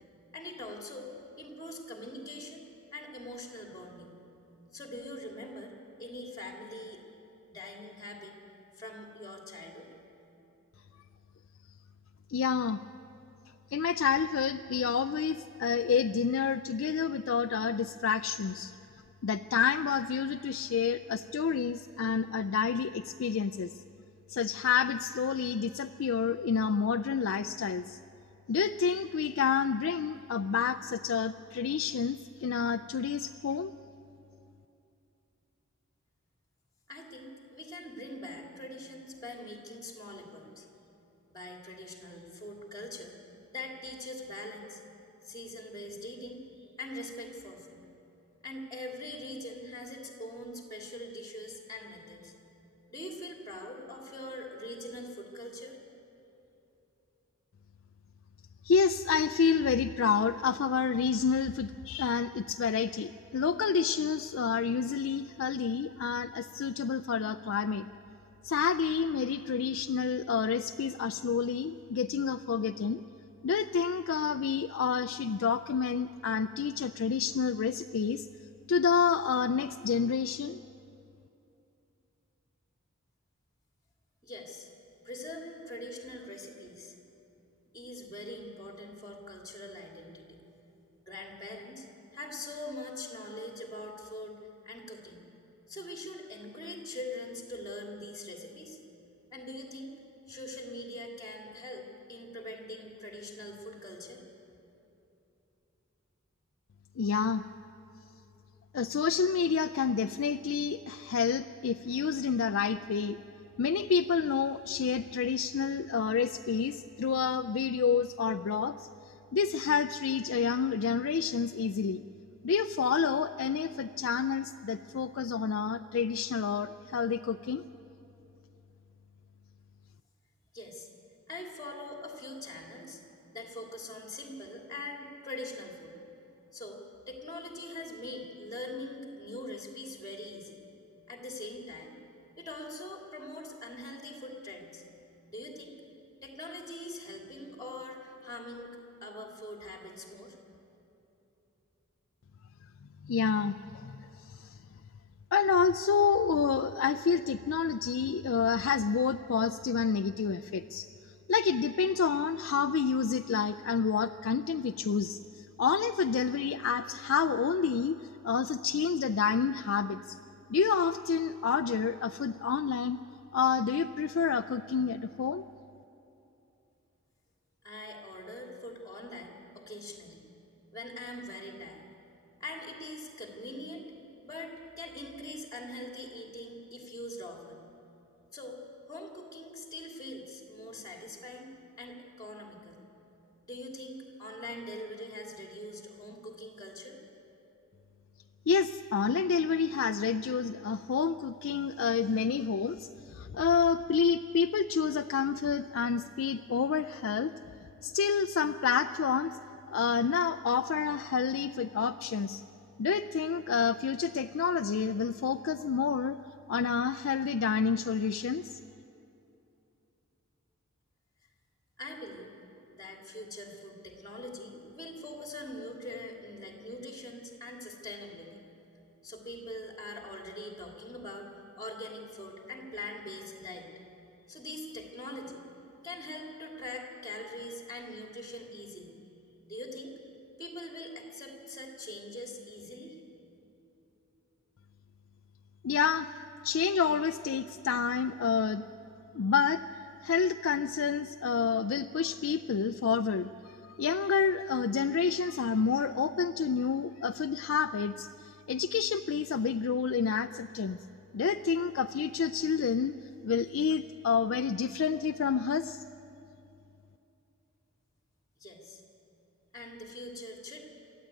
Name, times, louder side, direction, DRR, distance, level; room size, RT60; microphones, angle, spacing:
voice 1, 0.3-2.6 2.9-4.1 4.7-5.7 6.0-7.0 7.5-8.3 8.8-9.9 36.9-40.7 41.3-43.2 43.5-44.8 45.2-47.8 48.4-52.3 52.9-55.8 84.2-84.7 85.0-86.9 87.7-90.4 91.1-91.9 92.1-94.4 94.6-95.3 95.7-98.8 99.3-99.9 100.3-104.2 130.5-130.9 131.3-133.0 133.3-135.9 136.5-140.6 141.1-142.0 142.4-144.8 145.3-145.7 146.2-150.4 177.6-180.2 180.7-181.9 182.4-183.8 184.2-187.6 188.3-188.6 188.9-192.8 193.4-197.0 221.8-222.3 222.8-228.4 229.0-231.3 231.6-233.7 234.3-235.4 235.8-239.0 239.5-239.9 240.4-243.0 268.4-268.8 269.5-270.6, left 1 dB, 20° left, 1 dB, 2.8 m, -43 dB
voice 2, 12.3-12.8 13.7-18.7 19.2-23.8 24.3-28.0 28.5-33.7 58.6-67.9 68.4-73.0 73.4-78.3 78.7-80.6 107.0-107.4 108.7-113.2 113.6-122.0 122.4-127.6 153.0-154.6 155.3-160.9 161.3-168.0 168.2-170.2 170.5-173.0 173.3-175.4 198.5-207.3 207.8-209.4 209.7-212.4 212.8-216.2 216.5-218.6 245.6-246.1 246.4-248.7 249.1-249.6 250.0-253.3 253.6-260.8 261.1-263.0 263.2-265.8, left 6 dB, 80° left, 8 dB, 0.4 m, -29 dB
23.5 x 14.5 x 9.0 m, 2.9 s
head